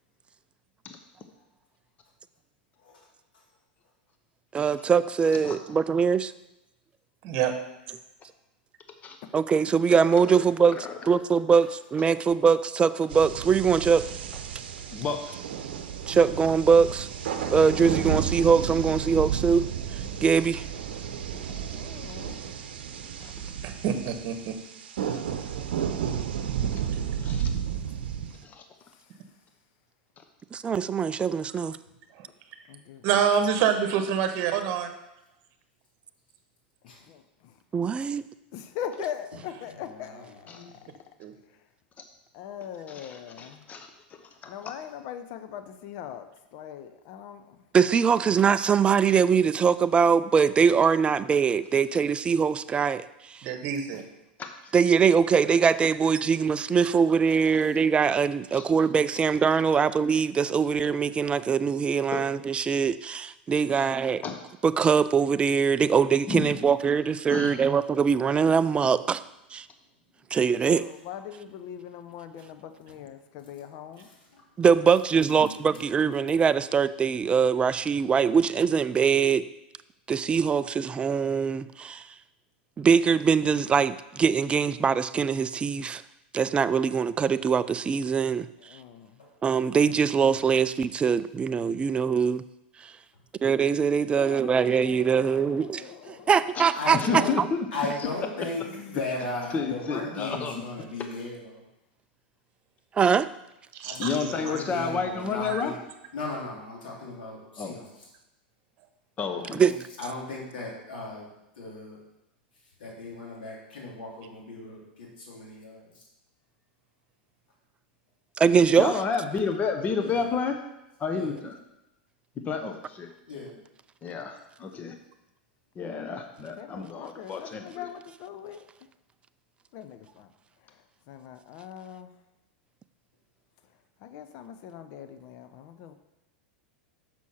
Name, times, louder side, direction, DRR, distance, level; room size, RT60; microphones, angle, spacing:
voice 1, 4.5-6.3 9.3-10.8 11.1-14.1 16.1-17.1 17.5-19.7 20.2-20.6 30.5-31.8 37.7-38.2 47.7-53.0 54.7-64.2 64.6-69.2 69.5-69.7 70.3-70.8 74.6-79.5 80.1-82.0 82.8-86.0 86.3-88.5 89.4-92.4 92.8-92.9 93.4-97.2 103.0-103.3 109.5-109.8 118.4-119.0, right 6 dB, 20° right, 14 dB, 0.4 m, -22 dB
sound 1, 13.1-28.4, right 8 dB, 75° right, 0.7 m, -32 dB
voice 2, 14.9-15.4 21.5-21.6 23.2-23.3 27.2-27.4 28.4-28.6 40.5-40.6 42.9-43.9 44.4-44.7 54.4-54.5 58.5-58.6 62.1-62.2 63.7-63.9 64.2-64.4 66.3-66.5 67.3-67.6 96.6-96.7 96.9-97.6 99.5-100.6 104.0-105.7 107.6-107.7 109.2-109.6 118.8-120.5 121.0-121.6 122.4-123.1 124.0-124.9 125.8-127.9, left 5 dB, 30° left, 5 dB, 0.9 m, -31 dB
voice 3, 21.7-22.4 32.7-33.0 36.8-37.5 38.5-40.7 42.3-43.7 44.5-47.6 70.7-74.1 88.6-89.2 94.1-96.4 98.3-99.3 126.6-128.6 129.7-130.3 131.1-132.1 134.0-135.9, left 9 dB, 50° left, 9 dB, 0.7 m, -41 dB
voice 4, 23.6-24.5 33.0-34.9 41.2-41.3 53.4-54.0 103.7-104.2 105.5-105.6, right 8 dB, 50° right, 7 dB, 1.2 m, -26 dB
voice 5, 39.8-40.7 74.0-74.1 96.7-97.3 97.7-101.6 103.8-105.8 106.1-107.9 109.3-111.3 111.6-112.0 112.8-115.8 120.0-120.4 121.1-121.4 123.3-123.6, left 2 dB, 70° left, -3 dB, 3.2 m, -36 dB
6.3 x 6.1 x 5.6 m, 0.92 s
hypercardioid pair, 100°, 6 cm